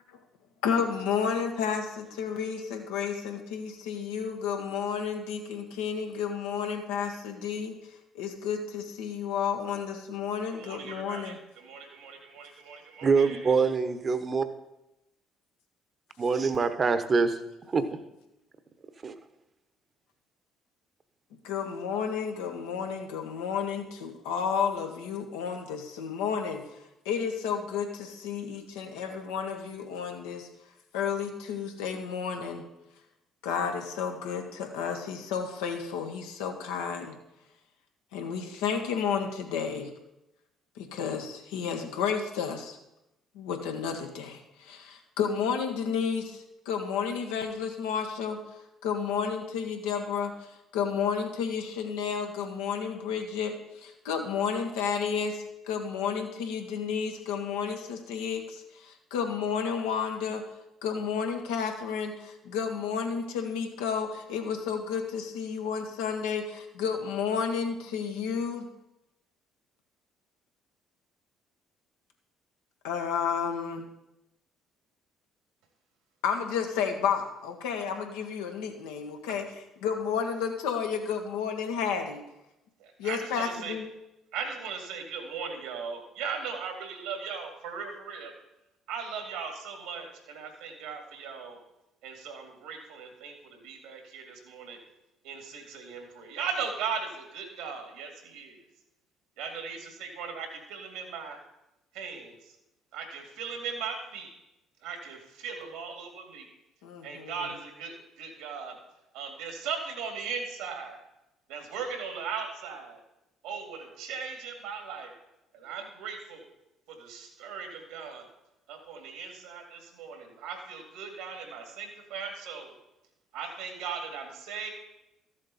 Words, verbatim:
Good morning, Pastor Teresa. Grace and peace to you. Good morning, Deacon Kenny. Good morning, Pastor D. It's good to see you all on this morning. Good morning. Good morning. Good morning. Good morning. Good morning. Good morning. Good morning. Morning, my pastors. Good morning, good morning, good morning to all of you on this morning. It is so good to see each and every one of you on this early Tuesday morning. God is so good to us. He's so faithful. He's so kind. And we thank him on today because he has graced us with another day. Good morning, Denise. Good morning, Evangelist Marshall. Good morning to you, Deborah. Good morning to you, Chanel. Good morning, Bridget. Good morning, Thaddeus. Good morning to you, Denise. Good morning, Sister Hicks. Good morning, Wanda. Good morning, Catherine. Good morning, Tamiko. It was so good to see you on Sunday. Good morning to you. Um... I'm going to just say Bob, okay? I'm going to give you a nickname, okay? Good morning, Latoya. Good morning, Hattie. Yes, Pastor D. I just want to say good morning, y'all. Y'all know I really love y'all, for real, for real. I love y'all so much, and I thank God for y'all. And so I'm grateful and thankful to be back here this morning in six a.m. prayer. Y'all know God is a good God. Yes, he is. Y'all know they used to say, growing up, I can feel him in my hands. I can feel him in my feet. I can feel him all over me. Mm-hmm. And God is a good, good God. Um, there's something on the inside that's working on the outside. Oh, what a change in my life. And I'm grateful for the stirring of God up on the inside this morning. I feel good down in my sanctified soul. I thank God that I'm saved.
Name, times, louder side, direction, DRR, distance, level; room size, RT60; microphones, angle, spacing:
voice 1, 0.6-11.4 21.4-30.5 30.9-32.6 33.4-37.1 38.1-39.9 40.7-42.8 43.3-60.4 60.8-68.7 72.8-73.9 76.2-82.2 83.0-83.9 106.8-107.5, left 6 dB, 80° left, 3 dB, 1.4 m, -31 dB
voice 2, 10.6-13.6 79.3-79.4 82.8-83.7 84.3-88.4 88.9-91.6 92.0-94.8 95.2-98.6 99.4-101.4 101.9-102.6 102.9-104.3 104.8-106.5 107.0-108.8 109.1-111.0 111.5-113.0 113.4-115.1 115.5-116.4 116.9-118.3 118.7-122.7 123.3-124.7, right 6 dB, 80° right, 4 dB, 2.2 m, -38 dB
voice 3, 13.0-14.5 16.2-17.3 17.7-17.8 19.0-19.1, right 4 dB, 40° right, 10 dB, 1.0 m, -24 dB
13.5 x 7.4 x 4.2 m, 0.91 s
hypercardioid pair, 55°, 0 cm